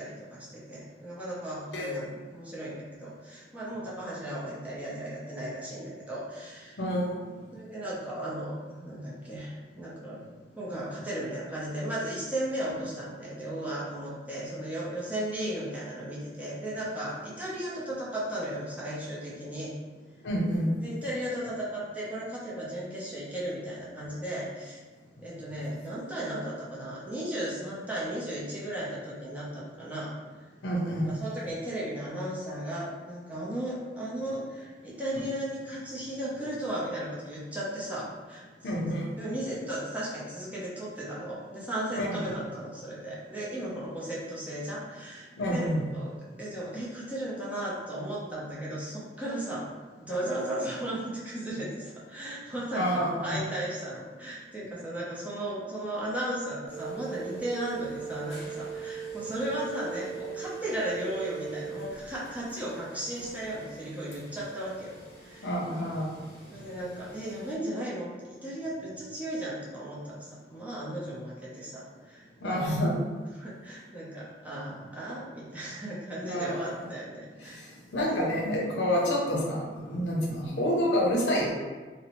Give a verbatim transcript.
たりとかしてて、なかなか、えー、面白いんだけど、まあ、もう高橋直子みたいにやってないらしいんだけど、うん、それでなんか、あの、なんだっけ、なんか、今回は勝てるみたいな感じで、まずいち戦目を落としたのね、で、うわーと思って、その予選リーグみたいなのを見てて、で、なんか、イタリアと戦ったのよ、最終的に。うんうん、でイタリアと戦って、これ勝てば準決勝いけるみたいな感じで、えっとね、何対何だったかな、にじゅうさん対にじゅういちぐらいの時になったのかな、うんうん、その時にテレビのアナウンサーが、なんかあの、あのイタリアに勝つ日が来るとはみたいなこと言っちゃってさ、うんうん、でもにセットは確かに続けて取ってたの、でさんセット目だったの、それで、で今このごセット制じゃん、で、うん、え、でもえ勝てるんかなと思ったんだけど、そっからさ、ドザドザって崩れてさ、また敗退したの。っていうかさ、なんかその、そのアナウンサーがさ、まだにてんあるのにさ、なんかさ、もうそれはさ、ね、もう勝ってから言おうよみたいな、もうか勝ちを確信したようなセリフを言っちゃったわけよ。ああ。で、なんか、え、やばいんじゃないのって、イタリアめっちゃ強いじゃんとか思ったらさ、まあ、案の定負けてさ、なんか、ああ、みたいな感じではあったよね。なんかね、こうちょっとさ、なんつうの、報道がうるさい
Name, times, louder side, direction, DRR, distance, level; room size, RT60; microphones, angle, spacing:
voice 1, 0.0-6.8 7.5-10.2 10.6-19.7 20.8-24.8 25.2-30.1 31.1-38.7 39.2-46.1 46.4-49.6 50.0-65.0 65.2-65.5 66.5-72.6 73.4-77.6, right 1 dB, 10° right, -8 dB, 0.6 m, -35 dB
voice 2, 6.8-7.3 20.2-20.8 30.6-31.2 38.6-39.1 42.0-42.2 45.4-45.8 52.7-53.4 65.4-66.1 72.4-72.9 76.3-76.9 77.4-77.7 77.9-81.5, equal, 75° left, -2 dB, 0.6 m, -28 dB
sound 1, 56.7-67.5, right 6 dB, 35° left, 0.7 m, -41 dB
2.7 x 2.0 x 2.9 m, 1.3 s
head